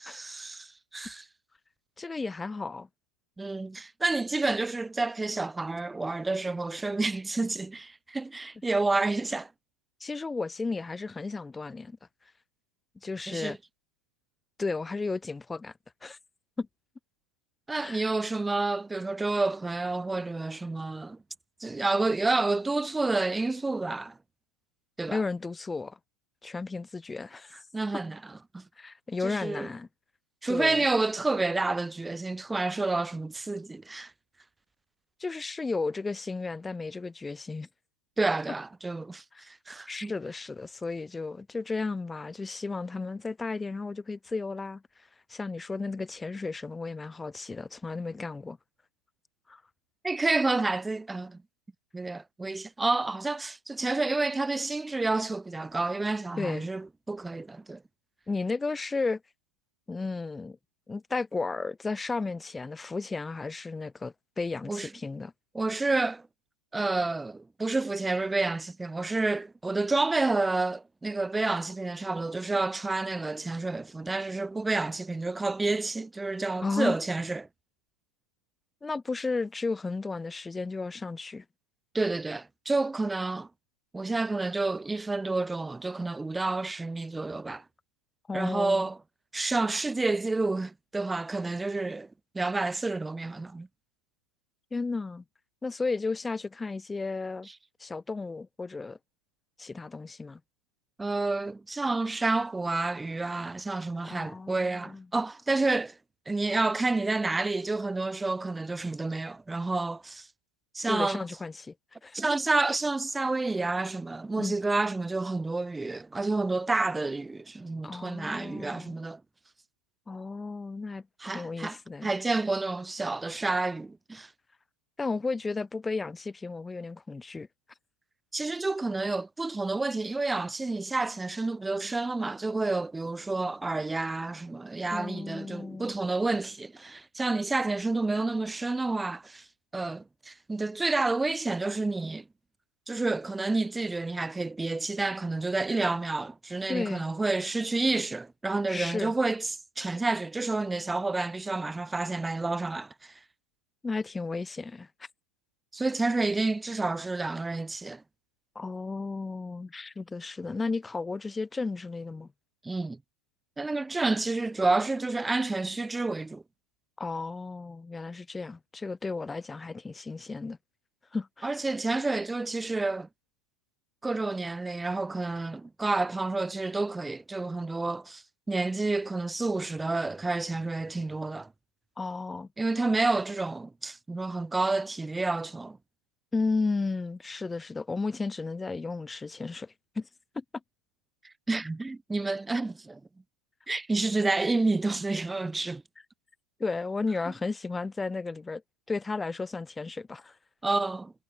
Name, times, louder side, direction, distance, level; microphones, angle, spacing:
voice 1, 0.0-1.2 3.4-9.5 13.3-13.6 17.7-21.2 21.6-24.2 25.0-25.2 27.7-28.6 29.2-29.7 30.4-34.1 38.2-40.1 50.0-51.4 51.9-57.8 64.7-64.9 65.5-66.2 66.7-77.5 81.9-83.5 83.9-87.6 88.3-89.0 89.3-92.1 92.3-93.7 101.0-105.9 106.3-110.3 110.7-111.2 112.1-119.2 121.2-121.8 122.0-124.3 128.3-139.4 139.7-142.2 142.9-153.1 155.7-158.0 162.6-163.0 163.6-166.4 171.4-173.1 174.0-178.2 178.5-181.5 182.6-185.8 191.5-193.0 193.7-195.8 200.6-201.1, right 3 dB, 10° right, 4.2 m, -29 dB
voice 2, 2.0-2.9 10.0-12.0 13.0-13.6 14.6-15.7 16.0-16.2 16.6-16.7 17.7-18.0 25.1-26.0 26.4-27.5 28.8-29.9 30.5-30.8 35.2-37.7 39.3-39.5 39.9-44.8 45.3-48.6 49.5-49.6 56.4-56.7 58.3-59.2 59.9-60.6 60.9-65.3 76.6-77.0 78.8-81.4 88.3-88.9 94.7-95.2 95.6-97.5 97.8-99.0 99.6-100.4 104.0-105.0 110.9-111.7 112.0-112.2 114.4-114.6 117.8-119.0 120.1-122.1 125.0-127.5 134.9-136.0 146.7-147.1 148.7-149.1 153.8-154.9 158.5-162.3 167.0-170.6 171.1-171.6 182.0-182.5 186.3-190.1 190.3-190.4 196.6-198.6 198.9-200.3, left 3 dB, 10° left, 4.9 m, -33 dB
figure-of-eight pair, 90°, 0 cm